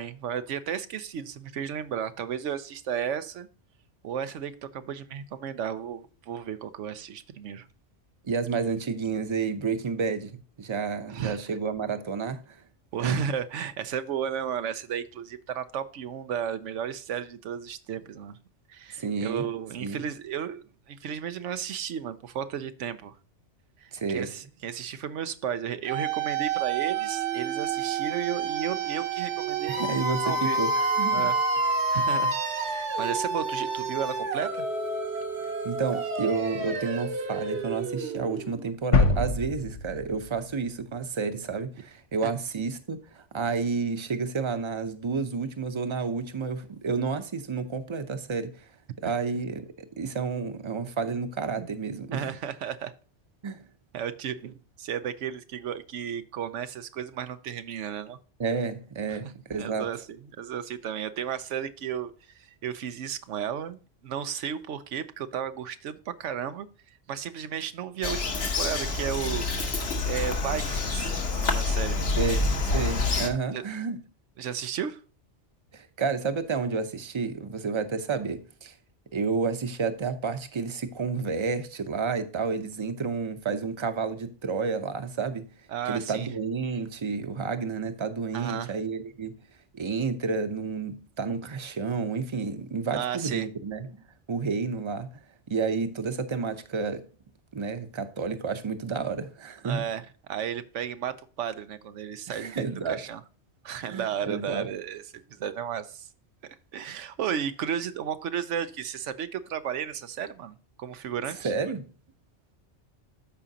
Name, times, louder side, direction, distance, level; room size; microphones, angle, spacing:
voice 1, 0.0-3.5 4.0-7.7 11.1-11.4 12.9-18.4 18.7-23.2 23.8-29.9 30.2-30.6 31.1-31.4 31.9-34.7 51.6-51.7 52.1-52.9 53.9-58.2 59.1-59.2 59.6-66.7 67.1-72.1 73.5-73.6 74.4-75.0 85.7-86.3 88.3-88.7 92.9-93.5 99.6-103.2 103.6-105.0 105.3-106.1 106.7-111.5, right 8 dB, 90° right, 1.0 m, -34 dB
voice 2, 8.2-12.6 13.0-13.2 18.9-19.5 19.8-20.0 23.9-24.3 29.7-31.3 35.6-48.5 49.0-52.3 53.4-53.6 58.4-59.9 72.2-74.0 75.7-78.7 79.1-85.4 85.9-89.3 89.7-93.9 94.3-95.1 95.5-97.0 97.5-99.8 102.3-103.0 103.9-104.7 111.4-111.8, right 5 dB, 30° right, 0.7 m, -30 dB
sound 1, 25.9-38.7, right 3 dB, 65° right, 1.3 m, -29 dB
sound 2, 38.9-41.6, left 3 dB, 90° left, 1.3 m, -26 dB
Bird vocalization bird call bird song, 68.0-73.3, left 3 dB, 60° left, 1.3 m, -27 dB
13.0 x 5.0 x 2.7 m
omnidirectional pair, 1.2 m